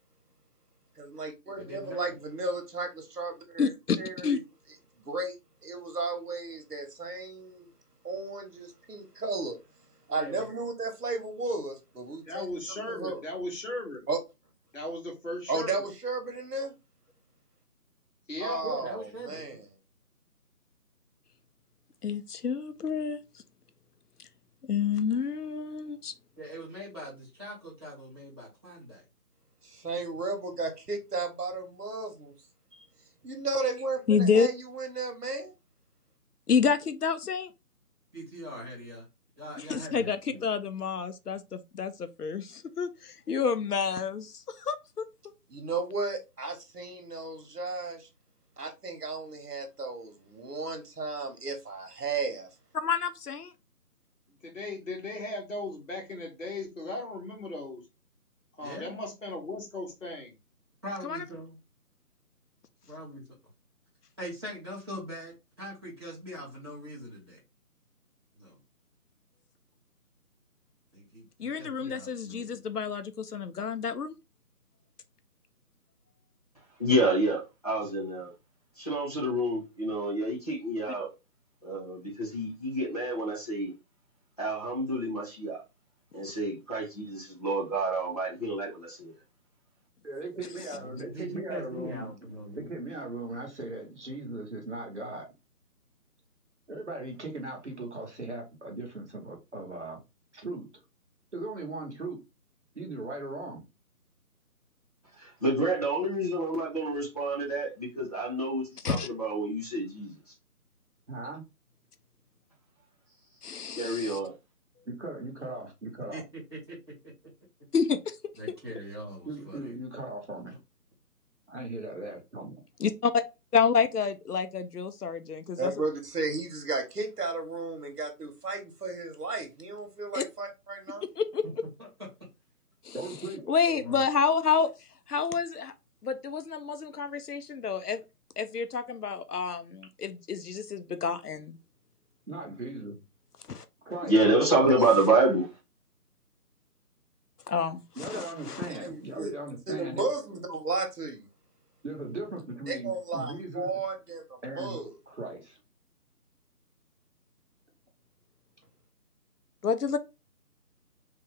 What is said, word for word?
Cause like it never like vanilla, chocolate, strawberry, cherry, grape. It was always that same oranges, pink color. I never knew what that flavor was, but we that was sherbet. That was sherbet. Oh, that was the first. Sherbet. Oh, that was sherbet in there. Yeah, oh, that was sherbet. Man. It's your breath in our lungs. Yeah, it was made by this Choco Taco was made by Klondike. Saint Rebel got kicked out by the Muslims. You know they weren't going to have you in there, man. You got kicked out, Saint? P T R had y'all. Y'all, y'all had I got kicked out of the mosque. That's the that's the first. You a mess. You know what? I seen those, Josh. I think I only had those one time, if I have. Come on up, Saint. Did they did they have those back in the days? Because I don't remember those. Um, yeah. That must have been a West Coast thing. Probably so. Probably so. Hey, Saint, don't feel bad. Concrete cussed me out for no reason today. So. He, You're in the room that says Jesus, the biological son of God. That room? Yeah, yeah. I was in there. Shalom to the room. You know, yeah, he kicked me out uh, because he, he get mad when I say, Alhamdulillah Mashiach, and say, Christ Jesus is Lord God Almighty. He don't like when I say that. Yeah, they kicked me out. They kicked me out of the room. They kicked me out of the room when I say that Jesus is not God. Everybody kicking out people because they have a difference of, of uh, truth. There's only one truth. Either right or wrong. LeGrant, the only reason I'm not going to respond to that because I know what you're talking about when you say Jesus. Huh? Carry on. You cut, you cut off. You cut off. They carry on. You, you, you cut off on me. I didn't hear that last comment. You sound like, sound like a like a drill sergeant. Cause that brother said he just got kicked out of the room and got through fighting for his life. He don't feel like fighting right now. Wait, but how how how was? But there wasn't a Muslim conversation though. If if you're talking about um, if is Jesus is begotten? Not Jesus. Yeah, they were talking about the Bible. Oh. You gotta understand. You gotta understand. The Muslims don't lie to you. There's a difference between they don't lie Jesus and Christ. What you look?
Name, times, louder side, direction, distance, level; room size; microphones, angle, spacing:
voice 1, 1.0-3.7 4.0-4.4 5.0-5.4 5.6-7.7 8.0-9.6 10.1-12.5 12.9-13.2 14.1-14.2 15.5-16.7 18.4-19.6 29.6-32.3 32.8-32.9 33.2-35.5 45.5-48.1 48.6-52.5 125.6-131.0 148.8-149.3 149.7-151.3 152.7-154.2 154.5-154.9, right 3 dB, 75° right, 1.3 m, -34 dB
voice 2, 1.6-2.1 10.1-10.5 18.6-19.6 26.4-29.0 38.1-39.1 39.4-40.6 58.6-58.9 60.8-61.6 62.9-63.2 64.2-67.4 68.3-68.6 70.9-72.6 90.7-92.7 116.1-116.2 116.5-116.8 118.4-119.7 133.8-134.0, equal, 15° right, 1.4 m, -42 dB
voice 3, 3.6-4.4 22.0-23.2 24.7-26.1 34.1-34.5 36.5-37.5 39.6-40.2 40.4-45.1 52.7-53.5 61.0-61.2 71.4-74.1 108.8-109.1 113.4-114.2 117.7-118.2 122.8-123.2 123.5-125.7 130.1-130.2 131.2-131.4 132.8-133.0 133.5-134.7 135.1-135.7 136.0-138.0 138.4-141.6 143.5-143.6 147.5-148.7 159.6-160.0, left 6 dB, 75° left, 0.6 m, -29 dB
voice 4, 12.2-14.1 14.7-15.8 18.3-18.6 54.4-57.8 58.6-60.3, left 2 dB, 55° left, 1.8 m, -37 dB
voice 5, 76.8-78.3 78.8-81.1 81.6-83.7 84.4-85.6 86.1-89.1 105.2-110.1 113.8-114.3 144.0-145.4, right 2 dB, 25° left, 1.1 m, -28 dB
voice 6, 90.0-92.1 92.5-95.3 96.7-100.0 100.3-100.7 101.3-102.2 102.7-103.6 111.1-111.4 114.9-116.2 119.2-120.6 121.5-122.5 132.9-133.5 142.3-143.0 143.8-144.2 148.0-150.1 151.8-153.7 154.4-154.8 155.1-155.6, right 2 dB, 50° right, 1.2 m, -38 dB
3.5 x 2.8 x 3.3 m
figure-of-eight pair, 180°, 47 cm